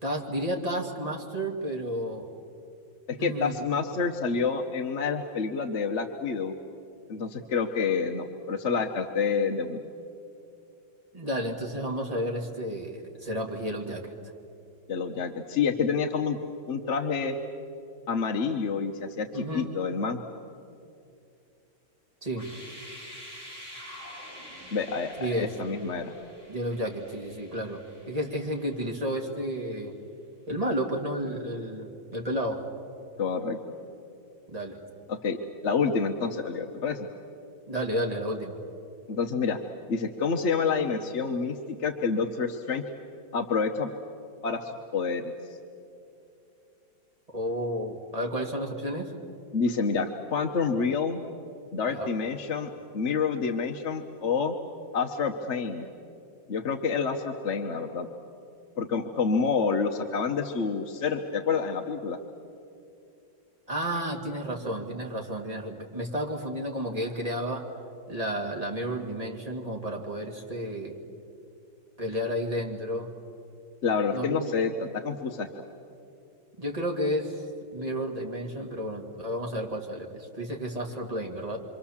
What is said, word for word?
Tas- diría Taskmaster, pero Es que mm, Taskmaster salió en una de las películas de Black Widow, entonces creo que no, por eso la descarté de una. dale, entonces vamos a ver este. Será pues Yellow Jacket. Yellow Jacket. Sí, es que tenía como un, un traje amarillo y se hacía chiquito el Ujú. man. Sí, Ve, a- sí, a- esa ese. misma era. Yellow Jacket, sí, sí, sí, claro. Es que es, es el que utilizó este. El malo, pues no, el, el, el pelado. Correcto. Dale, Ok, la última entonces, Oliver, ¿te parece? dale, dale, la última. Entonces, mira, dice, ¿cómo se llama la dimensión mística que el Doctor Strange aprovecha para sus poderes? Oh, a ver, ¿cuáles son las opciones? Dice, mira, Quantum Realm, Dark Ya. Dimension, Mirror Dimension o Astral Plane. Yo creo que el Astral Plane, la verdad. Porque como como lo sacaban de su ser, ¿te acuerdas? En la película. Ah, tienes razón, tienes razón, tienes razón. Me estaba confundiendo como que él creaba la, la Mirror Dimension como para poder este, pelear ahí dentro. La verdad es que No, no sé, está, está confusa esta. yo creo que es Mirror Dimension, pero bueno, vamos a ver cuál sale. Pues. Tú dices que es Astral Plane, ¿verdad?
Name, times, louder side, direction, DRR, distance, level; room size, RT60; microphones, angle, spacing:
voice 1, 0.0-2.3 3.2-3.5 11.1-14.1 19.3-19.7 22.2-22.5 25.2-25.6 26.5-29.9 30.5-32.7 34.5-34.8 37.7-38.6 47.3-49.1 51.9-52.1 63.7-67.7 68.1-71.0 72.0-73.1 74.1-74.5 76.6-77.4 77.7-81.6, equal, 20° right, 0 dB, 2.3 m, -32 dB
voice 2, 3.1-6.5 7.1-9.8 14.9-16.4 16.7-17.4 18.1-20.2 24.7-26.1 33.2-33.6 35.1-35.4 35.6-37.1 39.1-39.6 39.9-42.8 43.3-43.9 44.4-45.3 49.5-51.2 51.7-54.6 54.9-55.9 56.5-58.1 58.8-62.2 73.8-75.5, left 5 dB, 45° left, 3 dB, 1.1 m, -28 dB
sound 1, 22.3-29.2, equal, 10° left, 7.1 m, -47 dB
26.5 x 25.0 x 7.2 m, 2.6 s
omnidirectional pair, 2.0 m